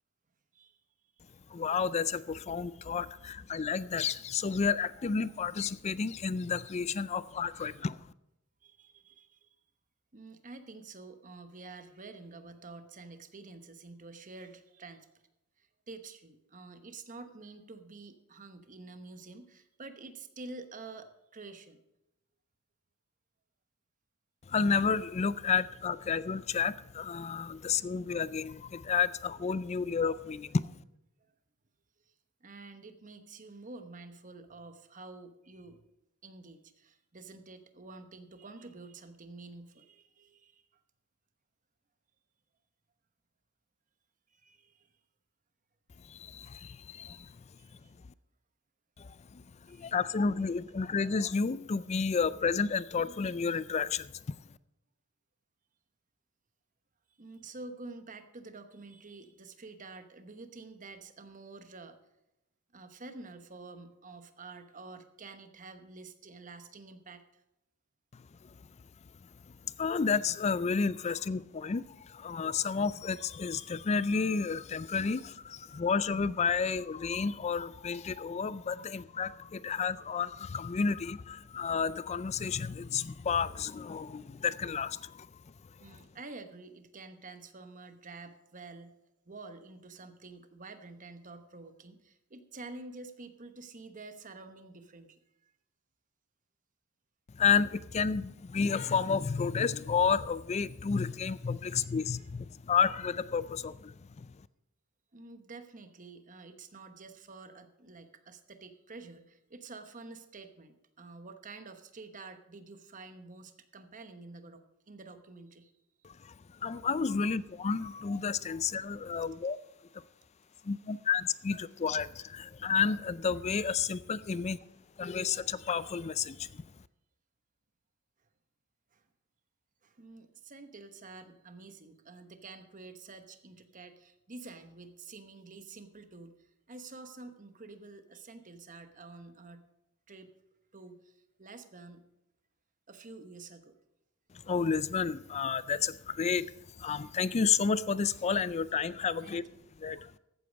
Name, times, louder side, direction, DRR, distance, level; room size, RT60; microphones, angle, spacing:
voice 1, 1.5-8.1 24.5-30.7 46.0-47.3 49.0-54.4 68.1-68.5 69.8-85.3 97.3-104.3 116.0-119.6 119.9-120.0 120.6-124.6 125.0-126.6 144.4-146.5 146.8-149.4 149.8-150.1, left 5 dB, 30° left, 18 dB, 0.4 m, -31 dB
voice 2, 8.6-9.5 10.1-15.1 15.6-21.8 27.6-27.7 31.2-31.3 32.0-32.1 32.4-35.9 36.2-40.8 44.3-44.9 47.6-47.9 49.7-49.9 50.4-50.5 57.2-62.0 62.7-67.4 85.8-89.0 89.3-95.5 101.7-102.2 105.1-115.7 128.9-129.0 129.8-139.7 140.1-140.3 140.7-142.1 142.9-143.8 149.2-149.6 150.0-150.1, right 3 dB, 35° right, 8 dB, 1.0 m, -49 dB
14.5 x 8.6 x 5.1 m, 0.88 s
head